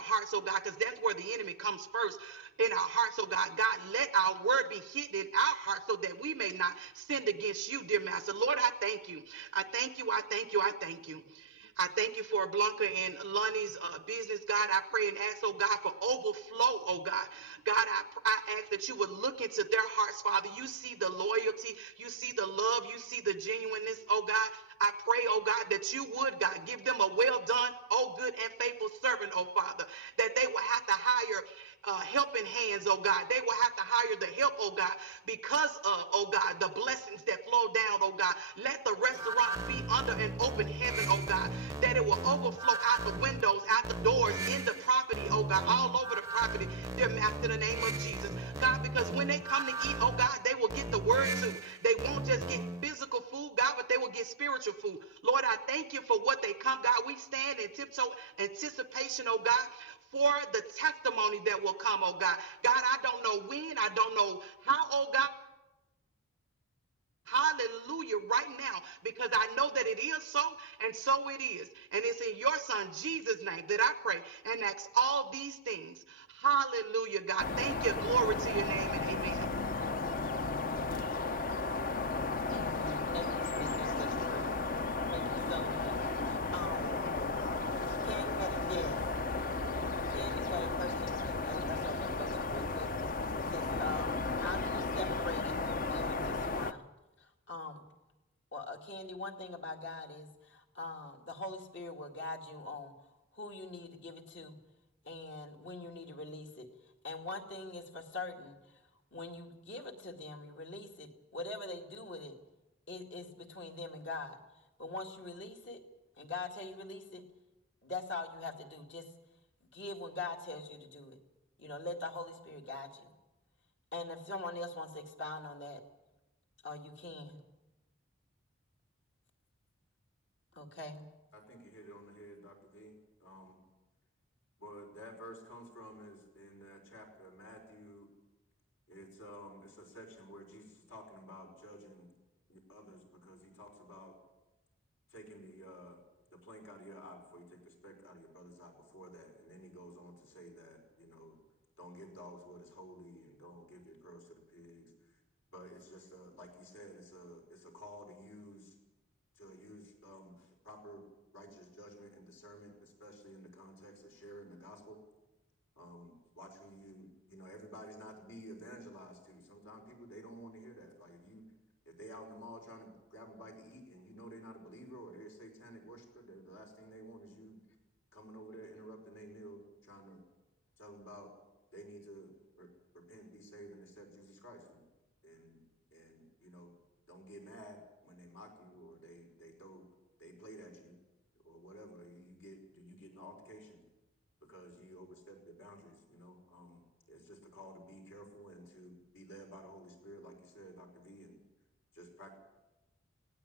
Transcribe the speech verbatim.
hearts, oh God, because that's where the enemy comes first, in our hearts, oh God. God, let our word be hidden in our hearts so that we may not sin against you, dear Master. Lord, I thank you. I thank you. I thank you. I thank you. I thank you for Blanca and Lonnie's uh, business, God. I pray and ask, oh God, for overflow, oh God. God, I, I ask that you would look into their hearts, Father. You see the loyalty. You see the love. You see the genuineness, oh God. I pray, oh God, that you would, God, give them a well done, oh good and faithful servant, oh Father, that they will have to hire Uh, helping hands, oh God. They will have to hire the help, oh God, because of, oh God, the blessings that flow down, oh God. Let the restaurant be under an open heaven, oh God, that it will overflow out the windows, out the doors, in the property, oh God, all over the property, dear Master, in the name of Jesus, God, because when they come to eat, oh God, they will get the word too. They won't just get physical food, God, but they will get spiritual food. Lord, I thank you for what they come, God. We stand in tiptoe anticipation, oh God, for the testimony that will come, oh God. God, I don't know when, I don't know how, oh God. Hallelujah, right now, because I know that it is so, and so it is. And it's in your son, Jesus' name, that I pray and ask all these things. Hallelujah, God. Thank you. Glory to your name, and amen. Candy, one thing about God is um, the Holy Spirit will guide you on who you need to give it to and when you need to release it. And one thing is for certain, when you give it to them, you release it, whatever they do with it, it is between them and God. But once you release it and God tells you to release it, that's all you have to do. Just give when God tells you to do it. You know, let the Holy Spirit guide you. And if someone else wants to expound on that, uh, you can. Okay. I think you hit it on the head, Doctor V. Um, but that verse comes from is in that chapter of Matthew. It's um, it's a section where Jesus is talking about judging others, because he talks about taking the uh, the plank out of your eye before you take the speck out of your brother's eye before that, and then he goes on to say that, you know, don't give dogs what is holy, and don't give your pearls to the pigs. But it's just a, like you said, it's a it's a call to use to use um, proper righteous judgment and discernment, especially in the context of sharing the gospel. Um, watch who you, you know, everybody's not to be evangelized to. Sometimes people, they don't want to hear that. Like if you, if they out in the mall trying to grab a bite to eat and you know they're not a believer or they're a satanic worshiper, the last thing they want is you coming over there interrupting their meal, trying to tell them about they need to re- repent, be saved, and accept Jesus Christ. And, and you know, don't get mad when they mock you or they, they throw, they played at you or whatever. You get, you get an altercation because you overstepped the boundaries, you know. Um, it's just a call to be careful and to be led by the Holy Spirit, like you said, Doctor V, and just practice.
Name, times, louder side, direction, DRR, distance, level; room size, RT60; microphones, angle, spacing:
voice 1, 0.0-65.3 67.3-79.5, right 5 dB, 85° right, 11 dB, 0.7 m, -31 dB
sound 1, 39.1-52.9, right 2 dB, 15° right, 0.6 m, -37 dB
sound 2, 77.4-96.7, left 3 dB, 40° left, 0.6 m, -34 dB
voice 2, 82.5-84.6 85.1-86.8 88.0-89.0 90.1-92.9 93.4-96.9 97.2-97.8 98.5-102.9 103.3-104.6 105.0-106.7 107.0-108.8 109.1-112.4 112.9-114.4 114.8-115.8 116.2-117.2 117.8-119.0 119.7-121.2 121.6-123.1 123.9-125.8 126.6-127.4 130.5-131.1, left 2 dB, 60° left, 3 dB, 2.3 m, -42 dB
voice 3, 84.3-84.6 86.8-89.8 131.3-132.9 133.2-133.6 134.6-138.1 138.9-142.1 142.5-144.1 145.1-146.0 146.3-151.4 151.8-155.2 155.5-158.8 159.3-161.1 161.3-165.0 165.8-171.4 171.9-177.6 178.1-180.2 180.8-181.3 181.7-184.8 185.2-185.6 185.9-186.7 187.1-189.9 190.2-191.0 191.4-193.8 194.5-196.8 197.1-201.4 201.9-202.4, equal, 80° left, 2 dB, 5.4 m, -52 dB
19.0 x 17.0 x 8.8 m, 1.0 s
head